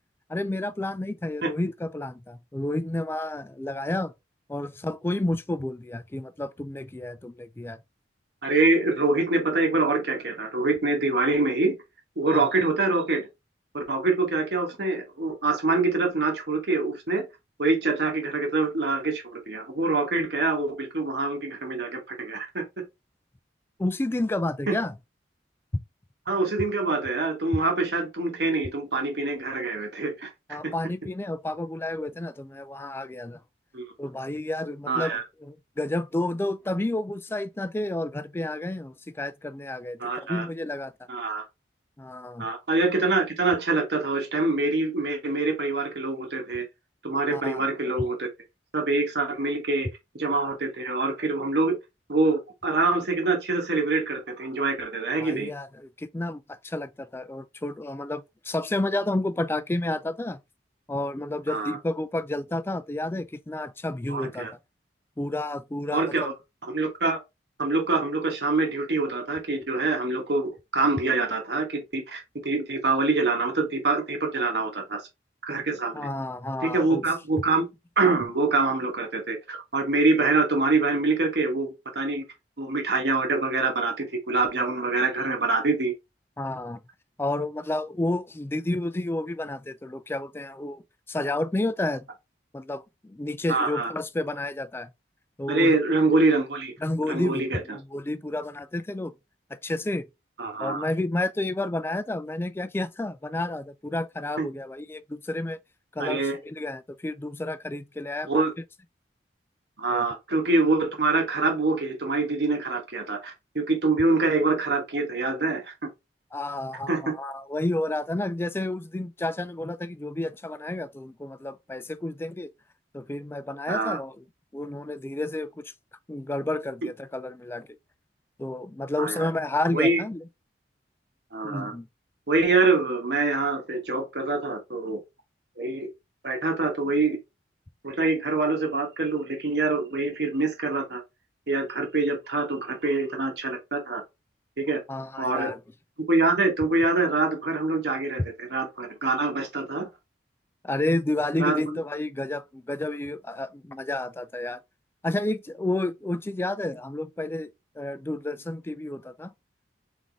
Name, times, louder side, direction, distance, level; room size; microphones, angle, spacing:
voice 1, 0.3-4.1 4.5-7.8 12.3-12.5 23.8-24.9 30.5-33.4 34.0-40.9 42.0-42.5 47.3-47.6 55.2-60.4 60.9-64.5 65.2-66.3 75.9-77.1 86.4-86.8 87.2-92.1 92.5-94.9 95.4-95.7 96.8-99.1 99.5-100.1 100.6-105.6 105.9-108.4 109.9-110.1 116.3-122.5 122.9-124.2 124.5-125.7 126.1-127.7 128.4-130.2 131.4-131.9 144.9-145.6 150.6-154.6 155.0-159.3, left 1 dB, 15° left, 0.3 m, -30 dB
voice 2, 8.4-11.8 12.2-13.3 13.7-17.3 17.6-22.7 24.7-24.8 26.3-30.7 33.7-33.9 34.9-35.2 40.0-40.5 41.1-41.4 42.4-46.6 47.0-48.3 48.7-49.9 50.1-51.8 52.1-55.5 61.5-61.8 64.1-64.5 65.9-66.3 66.7-67.2 67.6-75.0 75.5-76.1 76.6-77.7 78.0-82.2 82.6-85.9 93.5-93.9 95.5-96.7 97.1-97.6 100.4-100.9 104.4-104.5 106.0-106.4 108.3-108.5 109.8-115.9 116.9-117.1 123.7-124.0 129.0-129.3 129.7-130.0 131.3-131.7 132.3-135.0 135.6-135.9 136.2-137.2 137.8-141.0 141.5-144.0 144.6-144.8 145.2-145.5 146.1-149.9 151.4-151.6, right 3 dB, 70° right, 1.4 m, -25 dB
3.8 x 3.5 x 3.5 m
head